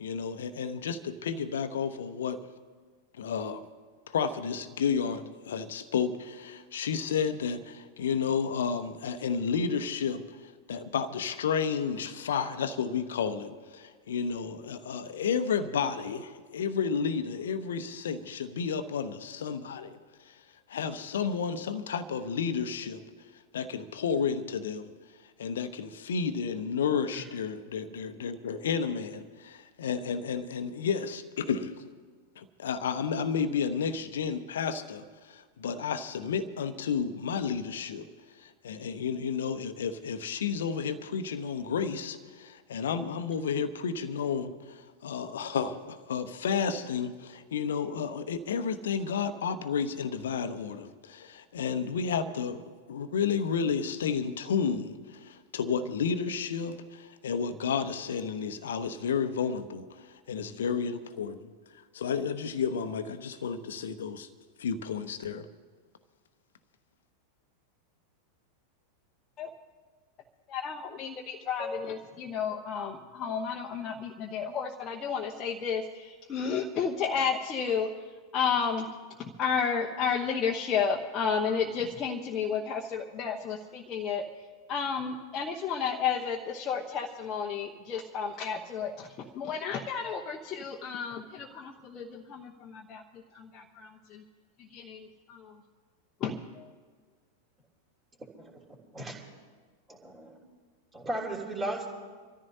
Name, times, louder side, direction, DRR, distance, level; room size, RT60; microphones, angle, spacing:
voice 1, 0.0-2.4 3.2-3.6 4.1-19.9 20.3-20.4 20.7-23.0 23.5-24.9 25.4-31.7 32.4-38.1 38.4-52.6 52.9-61.5 61.9-64.3 64.6-65.5, left 6 dB, 60° left, 10 dB, 1.0 m, -31 dB
voice 2, 70.5-77.9 78.3-78.9 79.2-84.2 84.7-93.0 93.3-94.2 94.6-95.5 96.2-96.7, left 6 dB, 30° left, -1 dB, 1.0 m, -32 dB
voice 3, 99.9-100.3 100.9-101.9, right 1 dB, 15° right, 0 dB, 3.2 m, -35 dB
26.5 x 14.0 x 2.8 m, 1.5 s
figure-of-eight pair, 90°, 0 cm